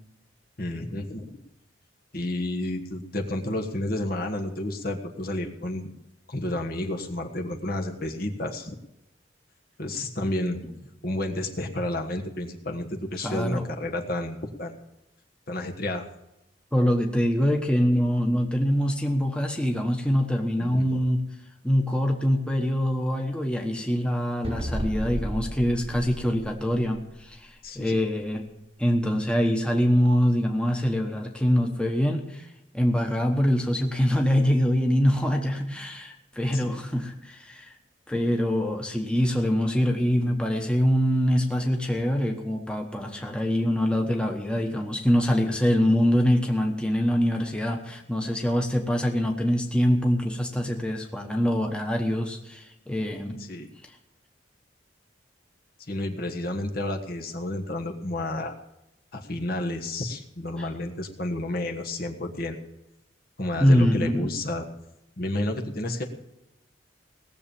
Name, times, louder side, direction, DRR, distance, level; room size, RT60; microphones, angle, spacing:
voice 1, 0.6-1.4 2.1-5.8 6.3-8.7 9.8-10.6 11.0-14.8 15.5-16.1 20.6-21.0 27.6-28.0 36.5-36.8 53.4-53.7 55.9-58.5 59.1-62.6 63.4-64.6 65.2-66.0, left 1 dB, 50° left, 3 dB, 1.4 m, -31 dB
voice 2, 13.2-13.6 16.7-21.3 21.6-28.4 28.8-32.5 32.7-37.7 38.1-53.4 60.6-60.7 63.6-64.3, equal, 5° left, 2 dB, 1.2 m, -24 dB
sound 1, 24.4-27.1, equal, 30° right, 1.2 m, -33 dB
18.5 x 7.2 x 7.1 m, 0.88 s
head